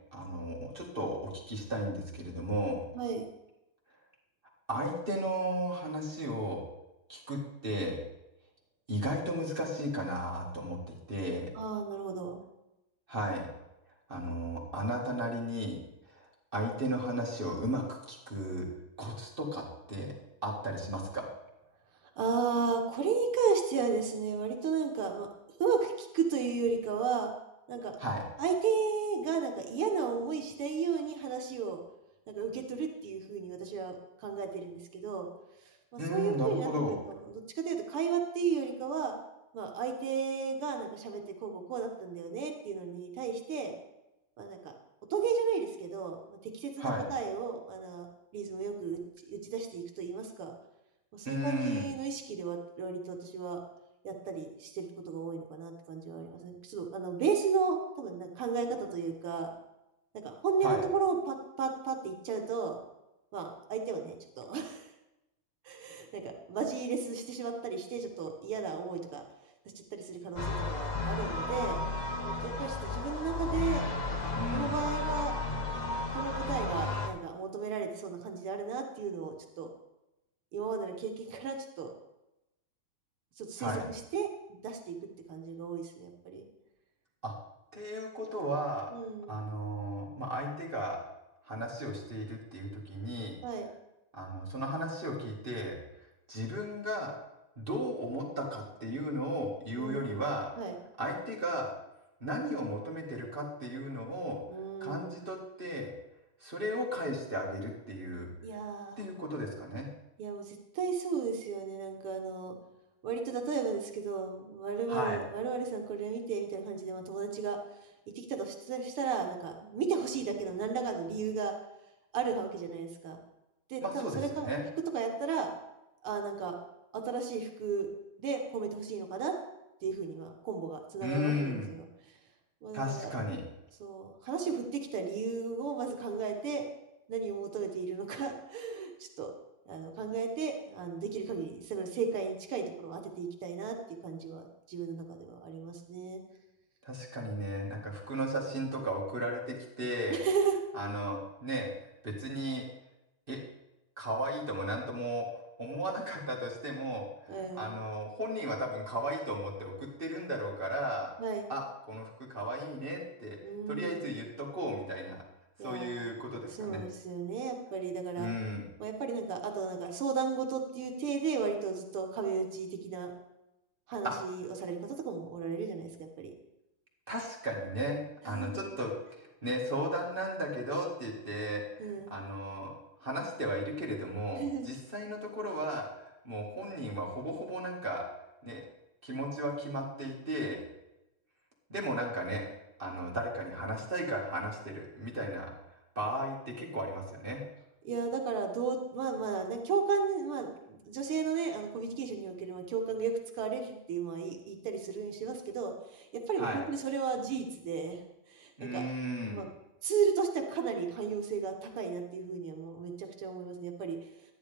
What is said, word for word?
あの、ちょっとお聞きしたいんですけれども、はい。相手の話を聞くって意外と難しいかなと思っていて、ああ、なるほど。はい。あの、あなたなりに相手の話をうまく聞くコツとかってあったりしますか？ああ、これに関してはですね、割となんか、ま、うまく聞くというよりかは、なんか、はい。相手がなんか嫌な思いしないように話をなんか受け取るっていう風に私は考えてるんですけど、ま、うーん、そういうなる風になってくると、ほど。どっちかというと会話っていうよりかは、ま、相手がなんか喋ってこうこうこうだったんだよねっていうのに対して、ま、なんか、音ゲーじゃないですけど、ま、適切なはい。答えをあの、リズムよく打ち打ち出していくと言いますか、ま、うーそういう感じのん。意識でわ割と私はやったりしてることが多いのかなって感じはありますね。ちょっとあの、ベースの多分なんか考え方というか、なんか本音のとこはい。ろをパッパッパって言っちゃうと、まあ、相手はね、ちょっとなんかマジレスしてしまったりして、ちょっと嫌な思いとかしちゃったりする可能性とかはあるので、うんとやっぱりちょっと自分の中で、なんかこの場合は、この答えがなんか求められてそうな感じであるなっていうのをちょっと、今までの経験からちょっとちょっと推はい。測して出していくって感じが多いすね、やっぱり。あ、っていうことは、うん。あの、ま、相手が話をしているっていう時に、はい。あの、その話を聞いて、自分がどう思ったかっていうのを言うよりうん、は、はい。相手が何を求めてるかっていうのうを感じーん。取って、それを返してあげるっていういっていや。うことですかね？いや、もう絶対そうですよね。なんかあの、割と例えばですけど、「〇はい。〇〇〇さんこれ見て」みたいな感じで、ま、友達が言ってきたとしたしたら、なんか見て欲しいだけの何らかの理由があるわけじゃないですか。で、ま、そうで多分それすよね。か服とかやったら、ああ、なんか新しい服で褒めて欲しいのかなっていう風にはコンボがうー繋がるわけなんですん。よ。ま、だから、確かに。そう、話を振ってきた理由をまず考えて、何を求めているのか、ちょっとあの、考えて、あの、できる限りその正解に近いところを当てていきたいなっていう感じは自分の中ではありますね。確かにね、なんか服の写真とか送られてきて、あの、ね、別に、え、可愛いともなんとも思わなかったとしても、はい。あの、本人は多分可愛いと思って送ってるんだろうから、はい。「あ、この服可愛いね」っうて、とりあえずーん。言っとこうみたいな、そういや、いうことですかそうでね？すよね、やっぱりだかうーら、ん。ま、やっぱりなんか、あとなんか相談事っていう体で割とずっと壁打ち的な話をあ。される方とかもおられるじゃないすか、やっぱり。確かにね、あの、ちょっとね、相談なんだけどって言って、うん。あの、話してはいるけれども、実際のところは、もう本人はほぼほぼなんか、ね、気持ちは決まっていて、でもなんかね、あの、誰かに話したいから話してるみたいな場合って結構ありますよね。いや、だからどうまあまあね、共感ね、まあ、女性のね、あの、コミュニケーションにおける、ま、共感がよく使われるっていう、まあ、い言ったりするにしますけど、やっぱりもうほんとにはい。それは事実で、うーなんか、ま、ん。ツールとしてはかなり汎用性が高いなっていう風にはもうめちゃくちゃ思いますね。やっぱり、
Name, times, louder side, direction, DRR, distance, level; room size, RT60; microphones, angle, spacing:
voice 1, 0.1-2.9 4.7-6.6 7.1-8.0 8.9-11.5 13.1-13.5 14.1-15.8 16.1-18.7 19.0-20.1 20.4-21.3 28.0-28.3 36.0-37.0 46.8-47.1 51.2-51.9 60.6-60.8 74.4-74.8 83.6-83.9 87.2-87.3 87.7-88.9 89.3-91.0 91.4-93.4 94.1-95.8 96.3-97.1 97.6-100.5 101.0-101.7 102.2-104.4 104.8-105.9 106.4-108.3 109.0-109.9 114.9-115.2 123.8-124.6 131.0-131.7 132.7-133.4 146.8-150.2 150.7-151.7 152.0-152.7 153.3-153.4 154.0-155.3 155.6-161.1 161.5-163.4 163.7-165.2 165.6-166.8 168.2-168.6 174.0-174.1 177.1-182.7 183.0-188.0 188.4-188.6 189.0-190.6 191.7-192.5 192.8-195.5 196.0-197.4 206.4-206.6 208.6-209.4, equal, 25° right, -2 dB, 2.0 m, -35 dB
voice 2, 11.6-12.4 22.2-25.3 25.6-27.3 27.7-27.9 28.4-31.8 32.3-35.3 35.6-39.2 39.5-43.7 44.4-44.6 45.1-48.1 48.3-50.5 51.1-53.6 54.0-59.5 60.2-62.8 63.3-64.9 65.7-69.2 69.9-71.8 72.2-74.2 74.5-75.3 76.1-79.7 80.5-81.9 83.4-85.0 85.3-86.5 88.9-89.4 93.4-93.7 99.8-100.2 100.6-100.8 104.5-105.2 108.4-109.0 110.2-112.6 113.0-117.6 118.2-121.6 122.1-123.2 123.7-124.5 124.9-125.5 126.0-126.6 126.9-127.9 128.2-129.3 129.8-131.9 132.6-133.1 133.8-136.6 137.1-139.3 139.7-143.8 144.0-146.2 150.1-150.6 157.3-157.7 161.2-161.5 163.4-164.2 165.6-166.1 166.5-168.3 168.8-173.1 173.9-174.8 175.1-176.3 178.3-178.6 181.8-182.1 184.4-184.7 197.8-208.0 208.3-208.8 209.3-209.5 209.8-214.1, right 6 dB, 80° right, 3 dB, 2.1 m, -34 dB
sound 1, 70.4-77.1, left 3 dB, 45° left, 0.5 m, -33 dB
13.5 x 10.5 x 3.4 m, 0.92 s
omnidirectional pair, 2.4 m